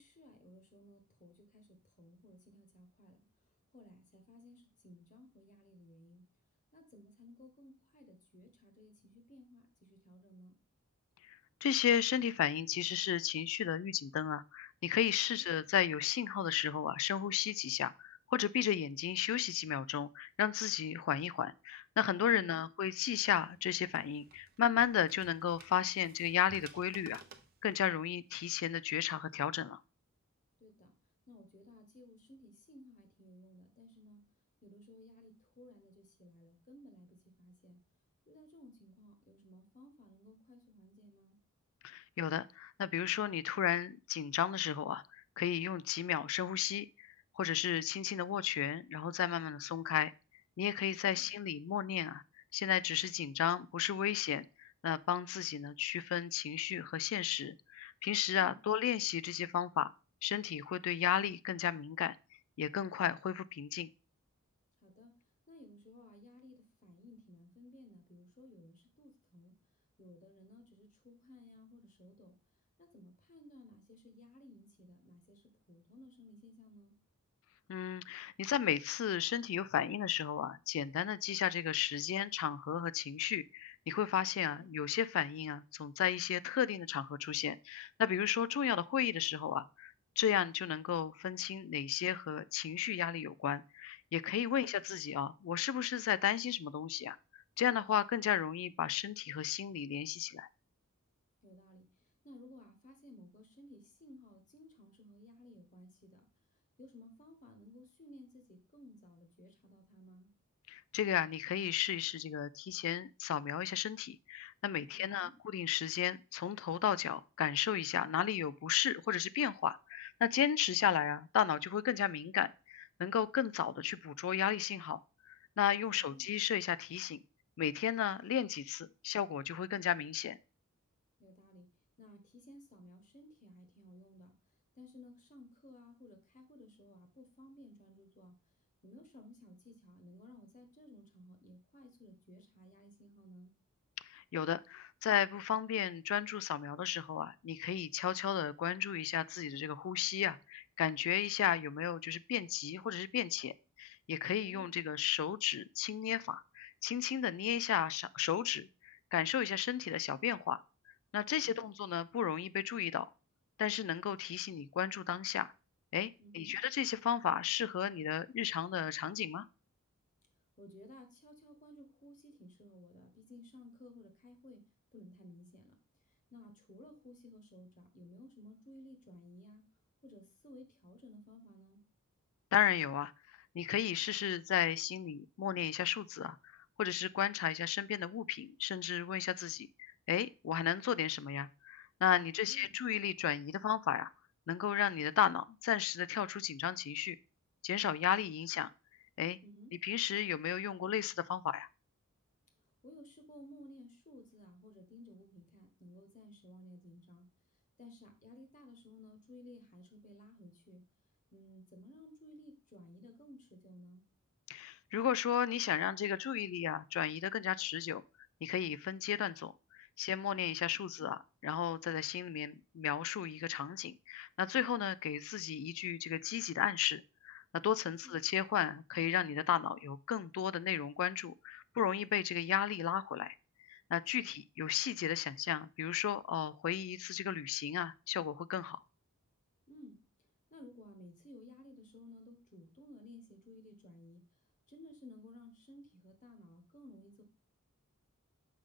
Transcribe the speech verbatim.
是啊，有的时候呢头就开始疼或者心跳加快了，后来才发现是紧张和压力的原因。那怎么才能够更快的觉察这些情绪变化，及时调整呢？这些身体反应其实是情绪的预警灯啊，你可以试着在有信号的时候啊，深呼吸几下，或者闭着眼睛休息几秒钟，让自己缓一缓。那很多人呢会记下这些反应，慢慢的就能够发现这个压力的规律啊，更加容易提前的觉察和调整了。对的，那我觉得啊，记录身体信号还挺有用的，但是呢，有的时候压力突然的就起来了，根本来不及发现。遇到这种情况，有什么方法能够快速缓解吗？有的，那比如说你突然紧张的时候啊，可以用几秒深呼吸，或者是轻轻的握拳，然后再慢慢的松开。你也可以在心里默念啊，现在只是紧张，不是危险。那帮自己呢区分情绪和现实。平时啊多练习这些方法，身体会对压力更加敏感，也更快恢复平静。好的，那有的时候啊，压力的反应挺难分辨的，比如说有人是肚子疼，有的人呢只是出汗呀或者手抖，那怎么判断哪些是压力引起的，哪些是普通的生理现象呢？嗯，你在每次身体有反应的时候啊，简单的记下这个时间、场合和情绪，你会发现啊，有些反应啊，总在一些特定的场合出现。那比如说重要的会议的时候啊，这样就能够分清哪些和情绪压力有关。也可以问一下自己啊，我是不是在担心什么东西啊？这样的话更加容易把身体和心理联系起来。有道理。那如果啊发现某个身体信号经常是和压力有关系的，有什么方法能够训练自己更早的觉察到它吗？这个呀，你可以试一试这个提前扫描一下身体。那每天呢，固定时间，从头到脚感受一下哪里有不适或者是变化。那坚持下来啊，大脑就会更加敏感，能够更早的去捕捉压力信号。那用手机设一下提醒，每天呢练几次，效果就会更加明显。有道理。那提前扫描身体还挺好用的，但是呢，上课啊或者开会的时候啊不方便专注做，有没有什么小技巧能够让我在这种场合也快速的觉察压力信号呢？有的，在不方便专注扫描的时候啊，你可以悄悄的关注一下自己的这个呼吸啊，感觉一下有没有就是变急或者是变浅。也可以用这个手指轻捏法，轻轻的捏一下手手指，感受一下身体的小变化。那这些动作呢，不容易被注意到，但是能够提醒你关注当下。哎，你觉嗯。得这些方法适合你的日常的场景吗？我觉得啊悄悄关注呼吸挺适合我的，毕竟上课或者开会不能太明显了。那除了呼吸和手指啊，有没有什么注意力转移呀，或者思维调整的方法呢？当然有啊，你可以试试在心里默念一下数字啊，或者是观察一下身边的物品，甚至问一下自己，哎，我还能做点什么呀？那你这些嗯。注意力转移的方法呀，能够让你的大脑暂时的跳出紧张情绪，减少压力影响。哎，嗯哼。你平时有没有用过类似的方法呀？我有试过默念数字啊，或者盯着物品看，能够暂时忘掉紧张。但是啊，压力大的时候呢，注意力还是会被拉回去。嗯，怎么让注意力转移的更持久呢？如果说你想让这个注意力啊转移的更加持久，你可以分阶段做，先默念一下数字啊，然后再在心里面描述一个场景，那最后呢给自己一句这个积极的暗示，那多层次的切换可以让你的大脑有更多的内容关注，不容易被这个压力拉回来。那具体有细节的想象，比如说哦回忆一次这个旅行啊，效果会更好。嗯，那如果啊每次有压力的时候呢，都主动的练习注意力转移，真的是能够让身体和大脑更容易做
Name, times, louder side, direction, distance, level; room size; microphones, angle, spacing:
voice 1, 0.0-3.2 3.7-6.2 6.7-10.5 15.3-15.6 30.6-30.9 31.3-34.2 34.6-37.8 38.3-41.4 51.0-51.3 58.4-58.6 64.8-65.1 65.5-69.5 70.0-72.4 72.8-75.4 75.7-76.9 84.5-84.7 94.4-94.8 101.4-101.9 102.2-106.3 106.8-110.3 114.9-115.3 125.9-126.3 131.2-131.7 132.0-134.3 134.7-138.3 138.8-143.5 154.4-154.7 161.4-161.7 166.2-166.5 170.6-174.6 174.9-175.7 176.3-179.6 180.0-181.8 192.4-192.7 199.4-199.7 202.8-207.3 207.8-210.8 211.3-214.0 228.0-228.2 234.2-234.3 239.7-240.0 240.5-244.2 244.7-247.2, left 1 dB, 35° left, 1.2 m, -57 dB
voice 2, 11.3-27.2 27.6-29.8 41.8-50.1 50.6-52.2 52.5-59.9 60.2-62.2 62.6-63.9 77.7-97.2 97.6-100.5 110.7-125.0 125.3-127.2 127.6-130.4 144.0-160.6 161.1-163.0 163.6-165.5 165.9-169.5 182.5-183.1 183.5-186.5 186.8-194.1 194.5-197.2 197.6-198.7 199.2-199.4 199.8-201.7 214.5-218.0 218.4-221.2 221.4-233.3 233.7-238.8, left 10 dB, 65° left, 0.3 m, -34 dB
sound 1, 23.3-28.7, right 4 dB, 45° right, 0.7 m, -58 dB
6.6 x 5.0 x 3.6 m
head